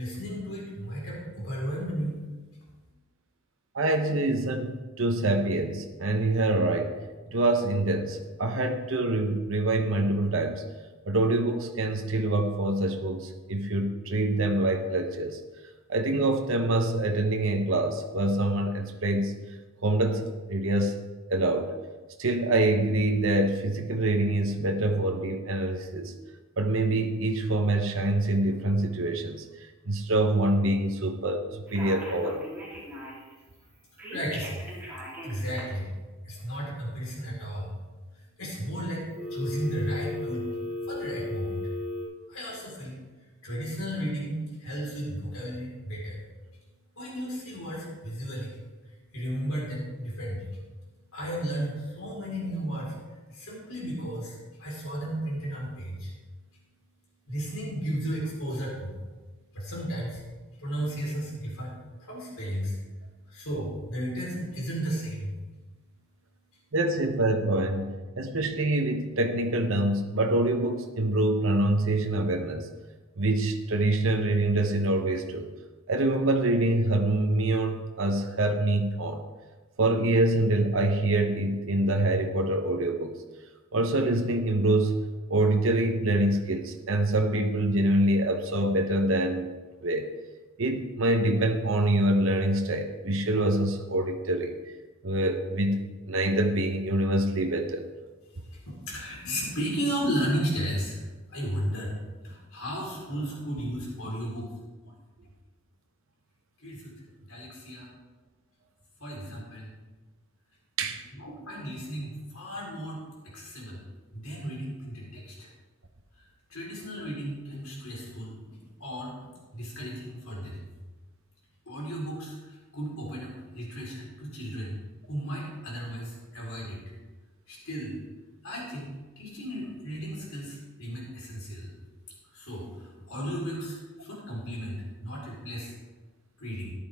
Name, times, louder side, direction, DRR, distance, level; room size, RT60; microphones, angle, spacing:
voice 1, 0.0-2.2 34.1-34.7 35.2-35.9 36.2-37.7 38.1-40.5 40.8-41.7 42.3-43.0 43.4-46.2 47.0-50.6 51.1-56.1 56.5-56.6 57.3-59.1 59.5-60.3 60.5-62.8 63.3-65.3 98.5-101.0 101.3-102.0 102.2-104.4 104.8-104.9 106.6-106.9 107.3-107.9 109.0-109.7 111.1-113.0 113.3-113.8 114.1-115.5 116.5-120.6 121.7-124.8 125.1-126.8 127.5-127.9 128.4-131.7 132.3-135.7 136.4-136.7, equal, 75° left, -4 dB, 4.4 m, -34 dB
voice 2, 3.7-7.0 7.3-10.6 11.1-15.4 15.9-19.4 19.8-20.9 21.3-21.7 22.2-26.1 26.6-29.4 29.9-32.5 66.7-72.7 73.2-75.5 75.9-79.2 79.8-83.1 83.7-89.5 89.8-90.1 90.6-94.5 95.0-97.8 110.8-111.0, right 1 dB, 65° right, 5 dB, 1.0 m, -25 dB
Telephone, 31.7-33.3 34.0-35.6 39.2-42.0, left 2 dB, 10° right, 3.4 m, -36 dB
13.5 x 10.5 x 3.6 m, 1.3 s
head